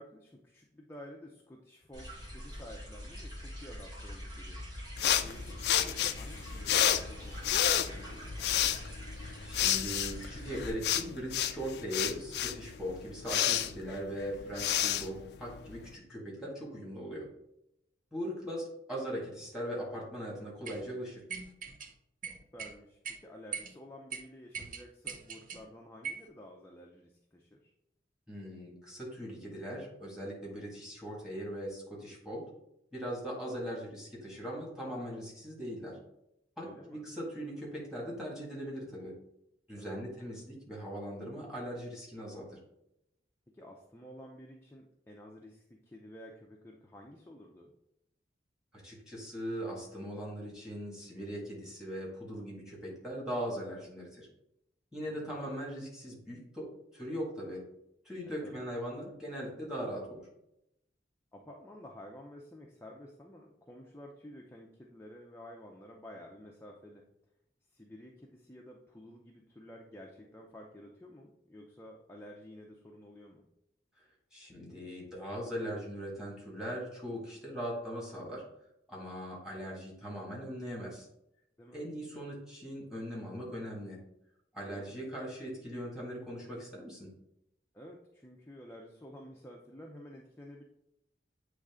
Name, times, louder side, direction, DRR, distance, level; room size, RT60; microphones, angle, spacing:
voice 1, 0.0-4.6 5.1-8.8 22.5-27.7 36.6-37.1 39.8-40.0 43.5-47.7 55.1-55.5 58.2-58.7 61.3-67.0 67.7-73.4 81.6-81.8 84.6-84.9 87.7-90.6, equal, 15° left, -1 dB, 0.6 m, -51 dB
sound 1, 1.9-10.7, equal, 25° right, 1.7 m, -44 dB
sound 2, 5.0-15.9, left 10 dB, 60° left, 0.4 m, -31 dB
voice 2, 9.4-17.3 18.1-21.2 28.3-32.4 32.9-36.0 36.6-39.1 39.7-42.6 48.8-54.3 54.9-56.7 56.9-57.6 58.1-60.3 74.3-78.4 78.9-81.1 81.7-84.0 84.5-87.1, equal, 5° right, -4 dB, 1.9 m, -40 dB
sound 3, 20.7-20.8 21.3-21.9 22.2-22.7 23.0-23.2 23.5-23.7 24.1-24.2 24.5-25.6 26.0-26.3, right 6 dB, 50° right, 0.6 m, -40 dB
8.1 x 3.2 x 3.7 m, 0.82 s
head